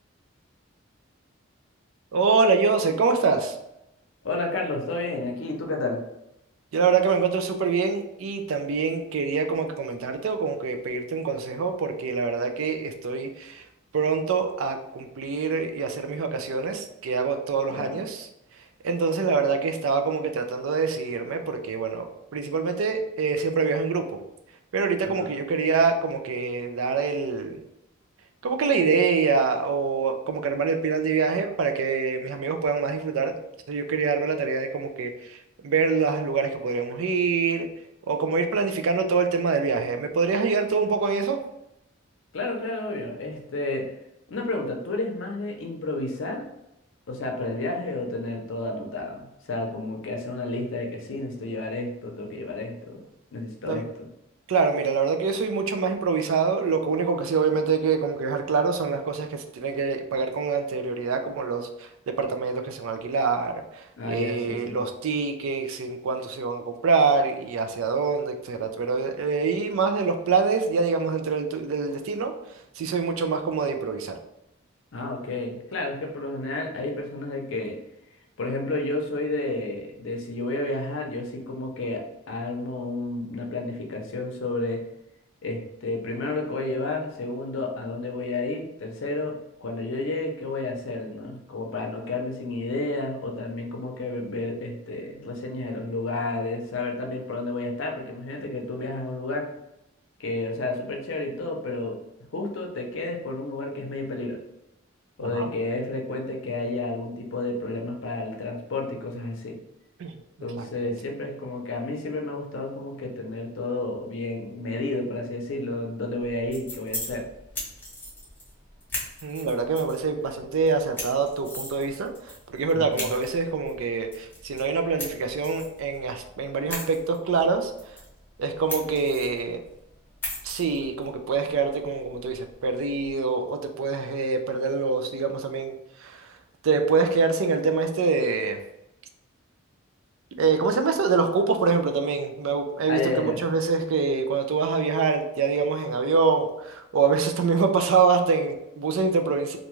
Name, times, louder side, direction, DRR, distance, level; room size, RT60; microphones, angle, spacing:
voice 1, 2.1-3.6 6.7-13.6 13.9-18.3 18.8-24.2 24.7-27.6 28.4-33.3 33.7-37.7 38.1-41.4 53.6-53.8 54.5-72.3 72.8-74.2 105.2-105.5 110.0-110.1 110.4-110.9 119.2-127.7 128.4-129.6 130.4-136.3 136.6-138.6 140.4-149.6, right 5 dB, 80° right, 6 dB, 0.4 m, -25 dB
voice 2, 4.2-6.0 17.7-18.0 25.2-25.3 42.3-43.8 44.3-46.4 47.1-53.0 53.3-54.1 64.0-64.8 74.9-77.7 78.4-84.8 85.4-89.4 89.6-99.5 100.2-102.0 102.3-104.4 105.2-109.6 110.4-117.3 122.7-123.1 142.9-143.4, left 2 dB, 70° left, 1 dB, 0.6 m, -31 dB
sound 1, 116.2-133.1, left 1 dB, 10° left, 0.7 m, -40 dB
2.6 x 2.3 x 3.0 m, 0.85 s
head